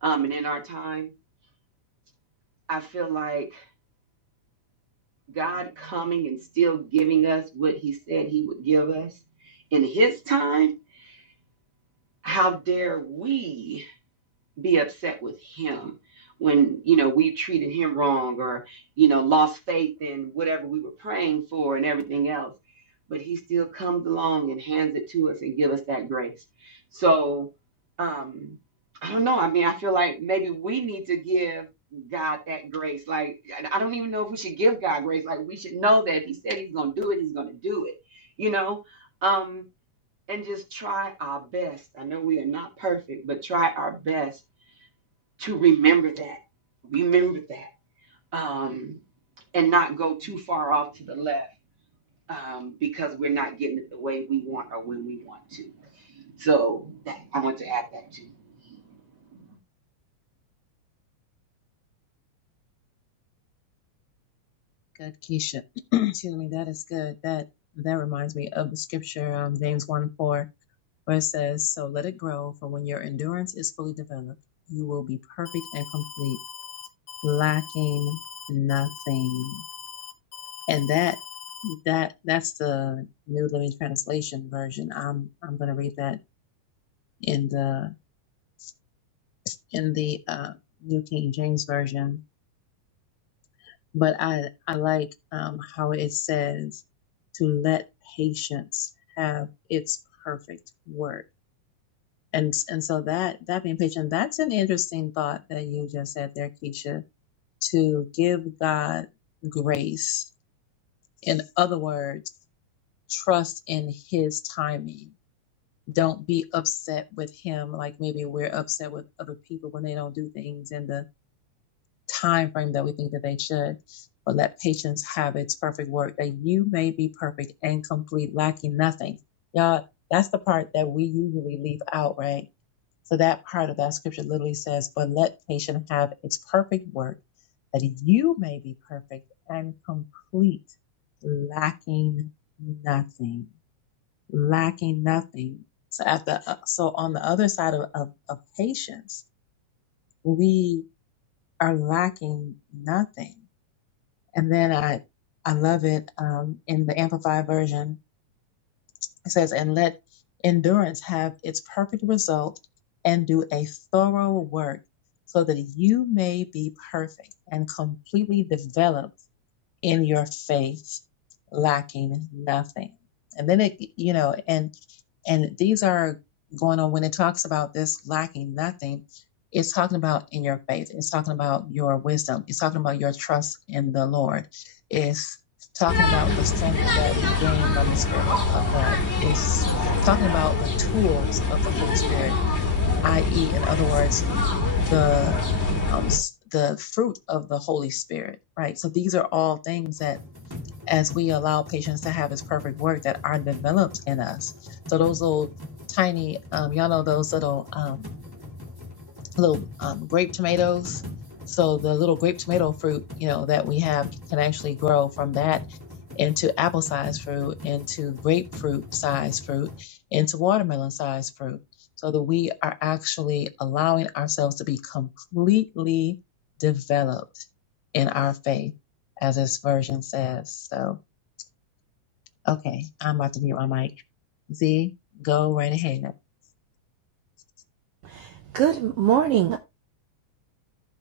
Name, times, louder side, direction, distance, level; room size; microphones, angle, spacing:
voice 1, 0.0-1.1 2.7-3.6 5.3-9.1 9.7-10.7 12.2-13.9 14.6-15.9 16.4-22.5 23.1-26.3 26.6-27.5 28.0-28.6 29.0-31.7 31.9-37.9 38.4-38.8 39.2-39.6 40.3-44.3 45.4-46.4 46.9-47.7 48.3-49.0 49.5-51.5 52.3-55.7 56.3-58.3 59.4-59.5, right 4 dB, 40° right, 2.3 m, -25 dB
voice 2, 65.0-65.6 65.9-67.4 67.8-70.5 71.1-74.4 74.7-76.4 77.2-78.2 78.5-79.6 80.7-81.2 81.6-86.2 87.2-88.0 88.6-88.7 89.5-92.2 93.9-96.7 97.3-98.9 99.2-100.6 100.9-101.2 102.3-107.0 107.6-109.1 109.4-110.2 111.2-112.2 113.1-115.1 116.0-121.1 122.1-129.2 129.5-129.8 130.1-132.5 133.1-137.1 137.7-139.2 139.5-140.0 140.3-140.6 141.2-142.3 142.6-143.5 144.3-145.6 145.9-149.2 150.2-150.8 151.6-153.3 154.3-155.0 155.4-158.0 159.3-159.9 160.4-162.5 163.0-164.8 165.3-167.1 167.5-169.1 169.8-171.0 171.5-172.9 173.4-173.7 174.0-174.7 175.3-176.2 176.5-179.0 179.5-185.4 185.8-192.3 193.0-194.2 194.9-195.4 195.9-200.2 200.9-204.5 204.9-205.5 205.9-208.1 209.4-211.0 211.5-215.6 216.2-221.6 222.0-226.2 226.6-227.4 227.9-228.7 229.2-231.0 232.5-233.9 234.5-236.1, left 13 dB, 75° left, 1.9 m, -25 dB
Alarm, 75.5-81.7, left 7 dB, 55° left, 2.4 m, -41 dB
sound 1, 185.9-196.2, left 3 dB, 30° left, 1.6 m, -23 dB
sound 2, 200.0-219.8, left 1 dB, 10° right, 1.8 m, -40 dB
voice 3, 238.0-239.6, right 11 dB, 75° right, 1.4 m, -22 dB
14.5 x 5.1 x 2.8 m
omnidirectional pair, 3.3 m